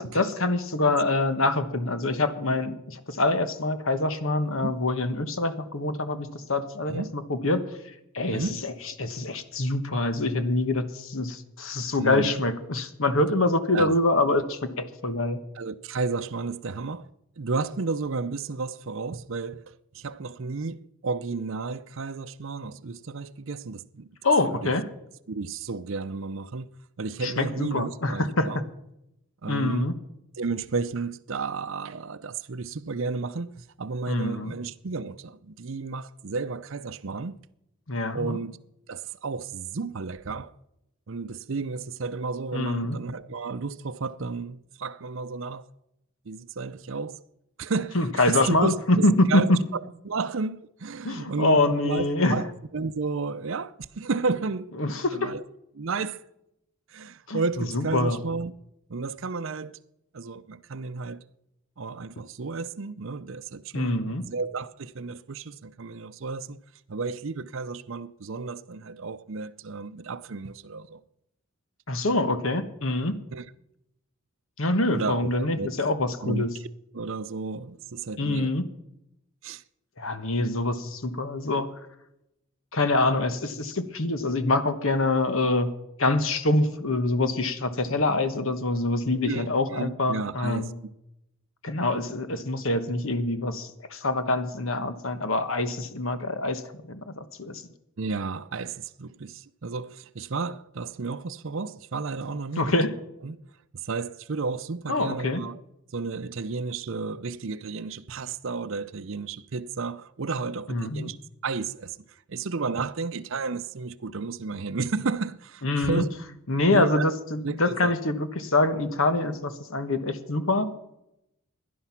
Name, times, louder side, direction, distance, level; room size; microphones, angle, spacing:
voice 1, 0.0-7.6 8.1-8.7 9.0-15.4 24.2-24.8 27.2-28.5 29.5-29.9 34.1-34.5 37.9-38.4 42.5-43.0 47.9-49.4 51.0-52.4 54.8-55.3 57.3-58.2 63.7-64.2 71.9-73.1 74.6-76.5 78.2-78.6 80.0-81.7 82.7-85.7 86.0-90.7 91.6-96.6 96.9-97.6 102.6-102.9 104.9-105.4 110.7-111.1 115.6-116.0 116.5-120.6, left 2 dB, 65° left, 1.3 m, -25 dB
voice 2, 8.3-8.6 12.0-12.3 13.7-13.9 15.6-17.1 17.4-24.1 24.5-24.7 25.3-26.7 27.0-28.6 29.4-29.8 30.4-37.3 38.1-38.5 38.9-40.5 41.1-45.7 46.3-47.2 47.6-49.6 50.0-54.7 55.1-55.4 55.7-56.3 56.9-58.5 58.9-59.8 60.1-61.2 61.8-66.6 66.9-71.0 73.3-73.5 74.9-75.7 76.2-76.5 76.9-78.5 79.4-79.6 89.2-90.7 98.0-102.8 103.2-103.4 103.7-105.6 105.9-111.2 111.4-112.0 112.3-116.1 116.7-117.1 117.4-117.9, right 4 dB, 60° right, 0.6 m, -32 dB
17.0 x 11.0 x 5.8 m
head